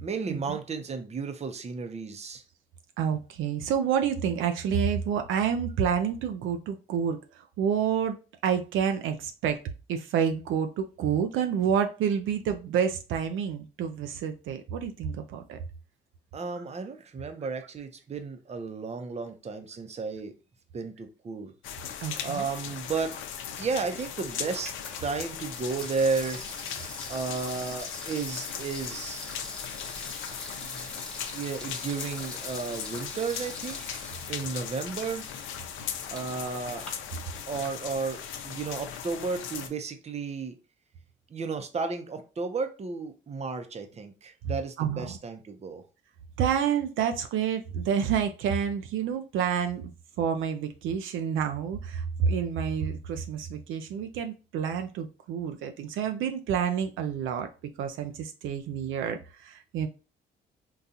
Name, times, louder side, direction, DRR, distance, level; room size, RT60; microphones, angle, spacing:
voice 1, 0.0-2.4 16.3-20.3 20.7-21.5 22.2-23.1 23.6-24.7 25.0-26.4 27.1-29.2 30.6-31.0 31.3-34.0 34.3-35.3 36.1-36.9 37.5-40.5 41.3-45.8, right 4 dB, 35° right, 7 dB, 0.6 m, -33 dB
voice 2, 3.0-9.6 9.9-15.6 22.0-22.5 44.8-45.1 46.4-49.8 50.2-57.5 57.8-59.9, right 7 dB, 80° right, 6 dB, 0.5 m, -29 dB
sound 1, 21.6-39.7, left 8 dB, 85° left, 0.5 m, -38 dB
Water tap faucet / Sink (filling or washing), 23.4-37.7 38.0-38.1, left 1 dB, 5° left, 1.0 m, -44 dB
3.8 x 2.3 x 2.7 m, 0.33 s
cardioid pair, 90°, 20 cm